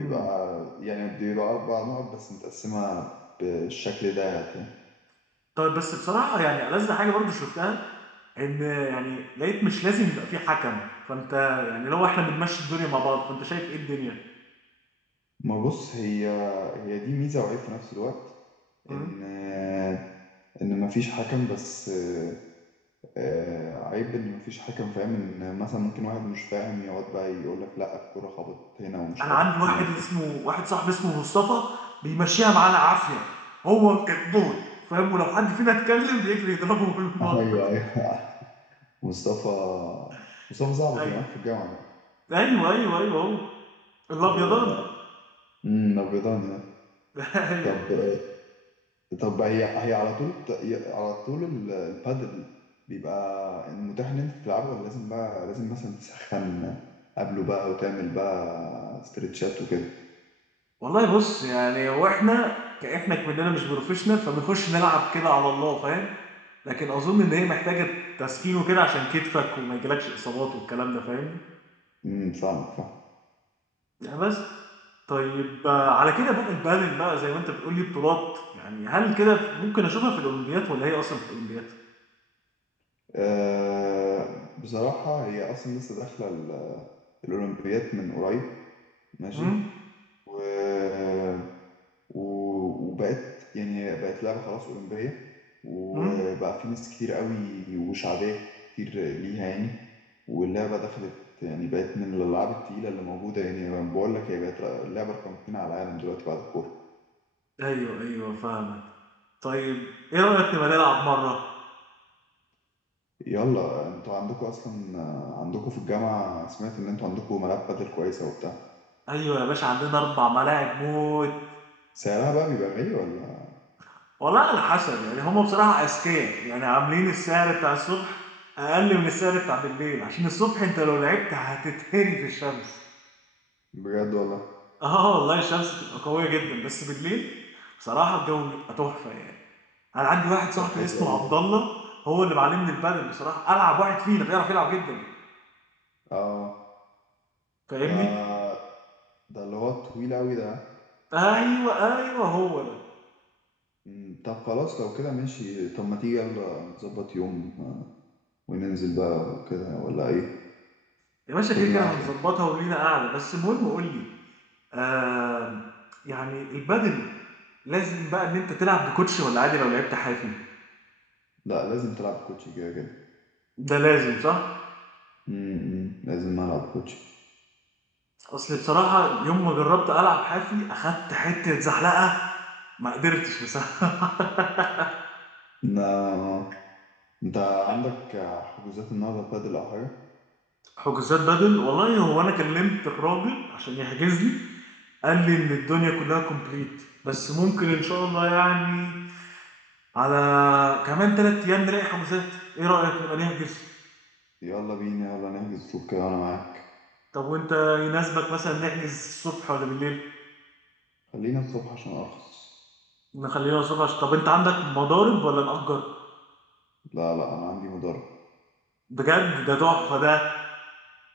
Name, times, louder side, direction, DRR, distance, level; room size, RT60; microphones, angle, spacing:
voice 1, 0.0-3.1 3.4-4.7 15.4-18.2 18.9-20.0 20.6-22.4 23.2-29.8 37.2-38.3 39.0-40.2 40.5-41.8 44.3-44.7 45.6-46.6 47.6-48.2 49.1-52.5 52.9-56.8 57.2-59.9 72.0-72.9 83.1-86.8 87.2-88.5 89.2-89.5 90.3-91.5 92.1-93.2 93.5-95.1 95.6-98.4 98.8-99.7 100.3-101.1 101.4-106.7 113.3-118.6 122.0-123.5 133.7-134.4 140.6-141.3 146.1-146.5 147.8-148.6 149.3-150.6 153.9-157.8 158.5-160.3 161.6-162.1 171.5-172.9 175.3-177.0 185.6-186.5 187.2-189.9 204.4-206.6 211.1-212.5 216.9-218.0, left 3 dB, 35° left, 3 dB, 0.4 m, -29 dB
voice 2, 5.6-7.8 8.4-10.8 11.1-14.2 18.9-19.1 29.2-33.2 33.6-34.6 34.9-37.4 41.0-41.1 42.3-43.4 44.1-44.8 47.2-47.7 60.8-62.5 62.8-66.1 66.7-67.9 68.2-71.4 74.0-74.4 75.1-78.2 78.5-81.7 89.3-89.6 95.9-96.2 107.6-108.8 109.4-111.4 119.1-121.3 124.2-128.2 128.6-132.8 134.8-137.3 137.6-139.4 139.9-141.7 142.1-145.0 147.7-148.1 151.1-152.8 161.3-164.1 164.7-165.6 166.1-167.1 167.7-170.3 173.6-174.5 178.3-182.2 182.8-184.9 190.8-194.4 195.0-196.7 197.0-199.5 199.9-202.3 202.6-203.6 207.1-210.0 213.1-215.8 218.9-220.2, right 1 dB, 15° right, 2 dB, 0.6 m, -24 dB
13.5 x 5.5 x 2.5 m, 1.2 s
head